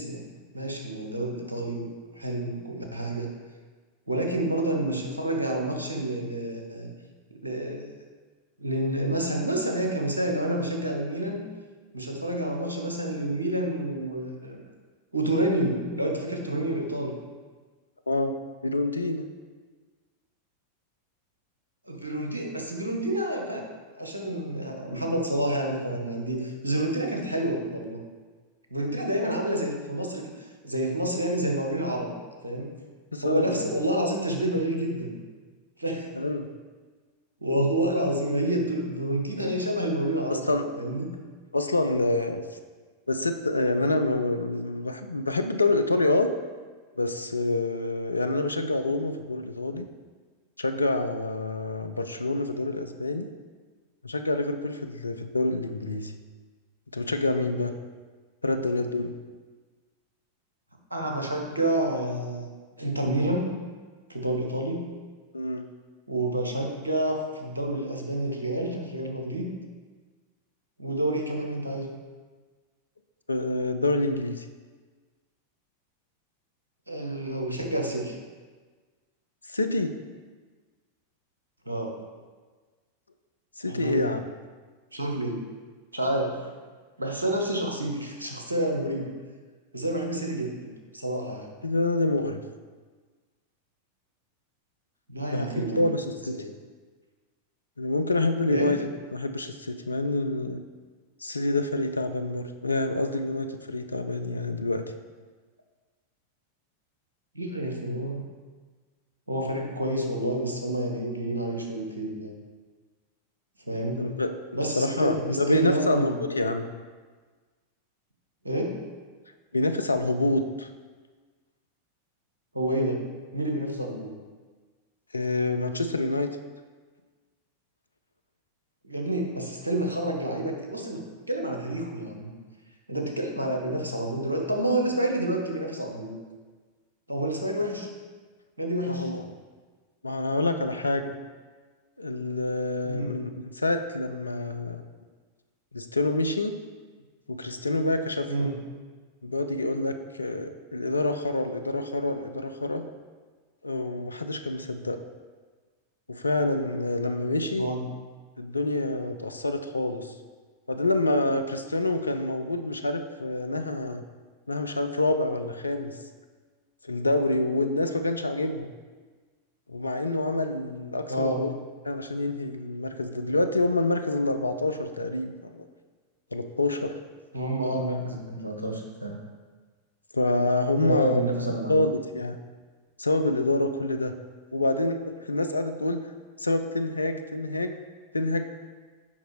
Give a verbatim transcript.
ماشي، ما هو دوري ايطالي حلو وكل حاجه، ولكن برضه انا مش هتفرج على ماتش ل... ل... ل... ل... مثلا مثلا يعني كمثال، لو انا بشجع الميلان مش هتفرج على ماتش مثلا للميلان و... وتورينيو، لو انت فاكر تورينيو الايطالي. اه، فيرونتينا. فيرونتينا، بس فيرونتينا عشان محمد صلاح يعني فكان عندي، بس فيرونتينا كانت حلوه والله. فيرونتينا دايما عامله زي في مصر ك- زي في مصر يعني زي مقاولين العرب، فاهم؟ هو نفس، بالظبط. والله العظيم تشبيه دقيق جدا. مم. والله العظيم هي د- فيرونتينا هي شبه المقاولين العرب، اصلا فاهمني؟ اصلا آه، بس انت يعني انا م- بحب بحب الدوري الايطالي اه. بس آه، يعني انا بشجع روما في الدوري الايطالي، بشجع آه، برشلونة في الدوري الاسباني، بشجع ليفربول في ال- في الدوري الانجليزي. انت بتشجع مين بقى؟ ثلاث دوريات دول. انا بشجع آه، انتر ميلان في الدوري الايطالي، مم. وبشجع في الدوري الاسباني الريال ريال مدريد، ودوري ايه كمان اللي انت عايزه؟ آه، الدوري الانجليزي. آه، وبشجع السيتي. سيتي. اه. سيتي ايه يا غريبة، عم؟ مش عارف ليه، مش عارف، بحسها نفس شخصيتي شخصية مريبة، بس أنا بحب السيتي جدا بصراحة يعني. سيتي ده نادي مقرف. لا يا عم، السيتي ده بس السيتي. انا ممكن احب إيه؟ اليونايتد ما احبش السيتي، مع ان السيتي ده فريق تعبان برضه، يعني قصدي اليونايتد فريق تعبان يعني دلوقتي. لا يا أخي، هو هو فريق كويس والله، بس هما يعني إيه جايين عليه شويتين يعني، فاهم؟ ب- بس بصراحة كان ده يستاهل بينافس على فعلا. الهبوط يا عم. إيه؟ بينافس على الهبوط. هو إيه ده؟ مين اللي بينافس على الهبوط؟ آه، مانشستر يونايتد. يا ابني بس ستيل مخرج لعيبة ك- بص، أنت بتتكلم على تاريخه يا عم، أنت بتتكلم على بينافس على الهبوط دلوقتي، طب ما هو الإسماعيلي دلوقتي بينافس على الهبوط، طب هو الإسماعيلي وحش؟ نادي ما وحش؟ هو ما انا هقول لك على حاجة. ال- مم. من من ساعة لما كريستيانو مشي، وكريستيانو بقى كشفهم، مم. بيقعد يجي يقول لك آه، الإدارة خرا، الإدارة خرا، الإدارة خرا، آه، ومحدش كان مصدقه. وفعلا لما مشي هو الدنيا اتأثرت خالص. بعدين لما كريستيانو كان موجود مش عارف آه، نهى نهى مش عارف رابع ولا خامس في الدوري، والناس ما كانش عاجبهم، ومع انه عمل اقصى اه مجهود يعني عشان ينهي المركز ده. دلوقتي هم المركز ال اربعتاشر تقريبا ولا تلتاشر. هم اه المركز ال تلتاشر فعلا. فهم هو بينافس على الهبوط. خالص يعني بسبب الإدارة كل ده. وبعدين الناس قاعدة تقول بسبب تنهاج تنهاج تنهاج.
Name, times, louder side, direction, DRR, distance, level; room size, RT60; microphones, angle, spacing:
voice 1, 0.0-1.9 2.1-3.3 4.1-6.9 7.3-7.9 8.6-11.4 11.9-14.6 15.1-17.1 21.9-23.7 24.0-28.0 28.7-32.1 32.4-32.7 33.2-35.2 35.8-36.1 37.4-40.4 40.8-41.1 60.9-62.5 62.8-63.5 64.1-64.9 66.1-69.5 70.8-71.9 76.9-78.1 81.7-82.0 83.7-84.1 84.9-85.4 85.9-86.5 87.0-89.1 89.7-91.6 95.1-95.8 96.3-96.5 98.5-98.7 107.3-108.3 109.3-112.4 113.7-114.0 114.5-116.2 118.4-118.8 122.5-123.0 123.3-124.1 128.8-131.0 131.3-132.3 132.9-136.1 137.1-137.9 138.6-139.1 142.8-143.2 148.3-148.6 157.6-157.8 171.1-171.4 177.3-179.2 180.8-181.8, right 1 dB, 85° right, 1 dB, 0.9 m, -29 dB
voice 2, 18.1-18.4 18.6-19.3 33.1-33.6 36.2-36.5 40.3-40.7 41.5-42.6 43.1-46.3 47.0-49.9 50.6-53.3 54.0-56.1 56.9-57.7 58.4-59.1 65.3-65.7 73.3-74.5 79.5-80.0 83.6-84.2 91.6-92.4 95.3-96.4 97.8-100.6 101.2-104.8 114.0-114.3 114.8-116.7 119.5-120.7 125.1-126.4 137.6-137.7 138.9-139.3 140.0-141.2 142.0-144.8 145.7-146.5 147.3-148.5 149.2-152.8 153.6-155.0 156.1-157.7 158.4-160.1 160.7-164.0 164.5-165.9 166.8-168.7 169.7-171.5 171.9-175.7 176.3-177.0 180.1-181.2 181.7-182.4 183.0-184.1 184.5-186.0 186.4-187.7 188.1-188.4, left 2 dB, 80° left, 8 dB, 0.4 m, -27 dB
7.1 x 5.0 x 3.2 m, 1.4 s
figure-of-eight pair, 90°, 0 cm